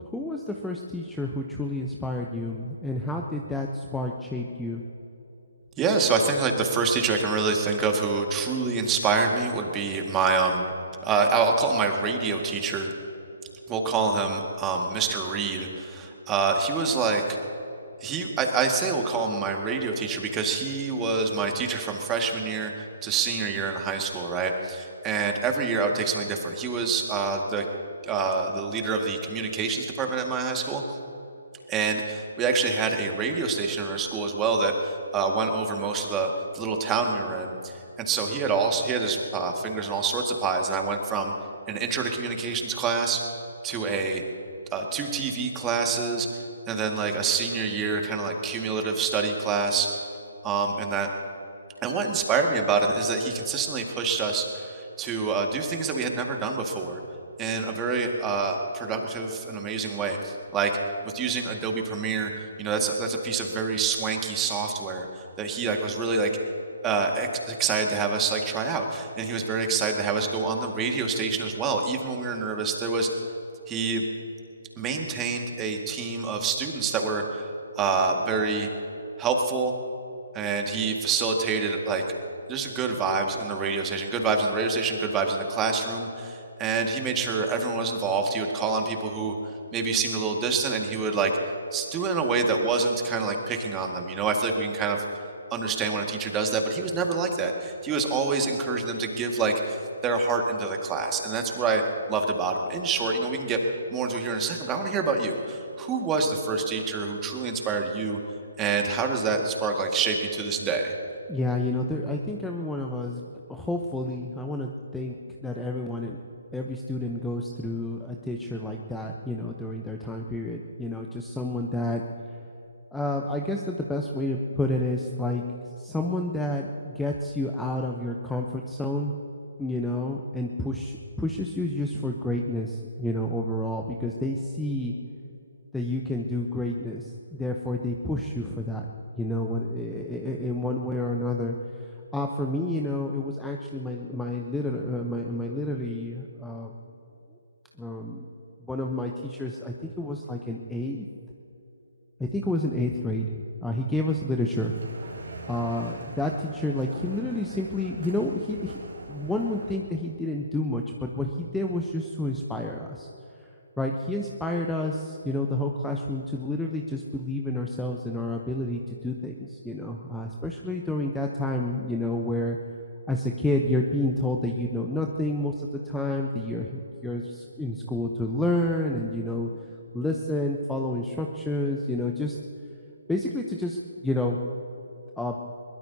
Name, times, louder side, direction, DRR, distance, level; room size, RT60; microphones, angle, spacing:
voice 1, 0.0-4.8 111.3-113.2 113.5-115.1 115.4-116.2 116.5-122.0 122.9-125.4 125.8-129.2 129.6-134.9 135.7-138.9 139.1-146.9 147.8-148.3 148.6-151.1 152.2-154.8 155.0-155.1 155.5-158.8 159.1-163.1 163.8-172.6 173.1-175.5 175.8-179.5 179.9-182.4 183.1-184.4 185.2-185.4, left 1 dB, 5° left, 1 dB, 0.8 m, -29 dB
voice 2, 5.8-10.6 11.0-12.9 13.7-17.4 18.0-27.6 28.0-31.0 31.7-41.3 41.7-43.2 43.6-44.2 44.7-46.4 46.7-50.0 50.4-51.1 51.8-57.0 57.4-60.7 61.0-66.3 66.8-73.1 73.7-74.0 74.8-77.4 77.8-78.7 79.2-79.7 80.3-82.0 82.5-89.3 89.7-91.3 91.7-95.0 95.5-101.8 102.1-103.6 103.9-108.2 108.6-111.0, right 4 dB, 15° right, 2 dB, 1.9 m, -26 dB
sound 1, 154.4-159.7, right 2 dB, 65° right, 3.7 m, -41 dB
22.0 x 21.0 x 2.8 m, 2.9 s
figure-of-eight pair, 140°, 0 cm